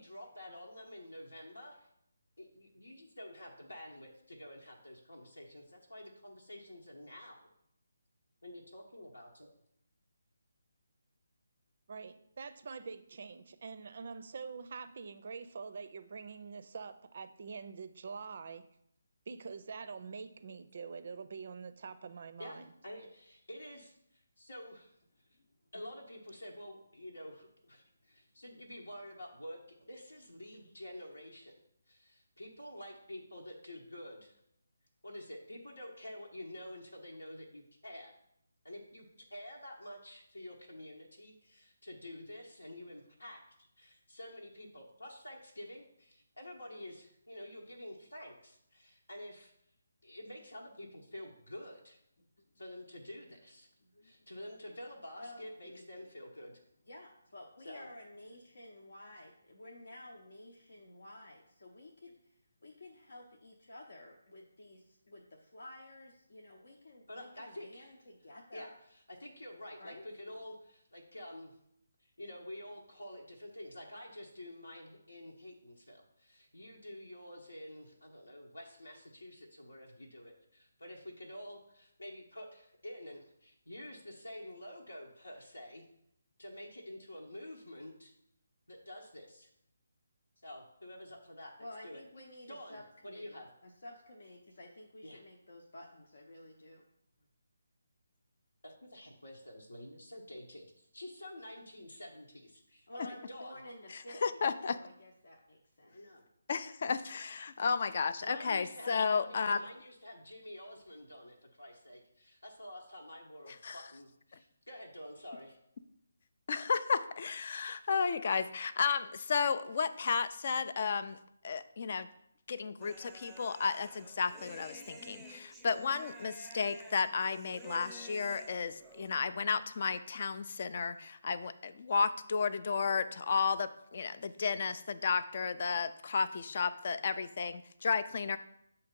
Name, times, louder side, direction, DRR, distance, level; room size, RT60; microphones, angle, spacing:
voice 1, 0.0-1.9 2.4-7.4 8.4-9.5 22.4-23.9 24.4-24.9 25.7-29.6 29.9-31.5 31.9-34.4 35.0-38.1 38.6-43.4 43.8-49.5 50.0-52.0 52.6-53.7 54.0-56.5 57.6-57.9 67.1-67.9 68.5-68.7 69.1-71.5 72.2-85.8 86.4-88.1 88.7-89.5 90.4-91.5 91.8-92.0 92.5-93.5 95.0-95.2 98.6-103.6 105.8-106.3 108.2-115.6, left 1 dB, 90° left, -2 dB, 1.0 m, -49 dB
voice 2, 11.9-18.6 19.3-22.7, right 5 dB, 50° right, 12 dB, 0.4 m, -45 dB
voice 3, 55.2-56.1 56.9-62.2 62.6-68.8 69.8-70.0 91.6-96.8 102.9-106.1, left 1 dB, 70° left, -1 dB, 0.8 m, -52 dB
voice 4, 103.9-104.8 106.5-109.6 113.5-113.8 116.5-121.2 121.4-122.1 122.5-138.4, left 5 dB, 50° left, 13 dB, 0.4 m, -33 dB
Human voice, 122.8-129.2, right 2 dB, 5° right, 0.5 m, -52 dB
6.9 x 2.8 x 5.2 m, 0.74 s
figure-of-eight pair, 155°, 0 cm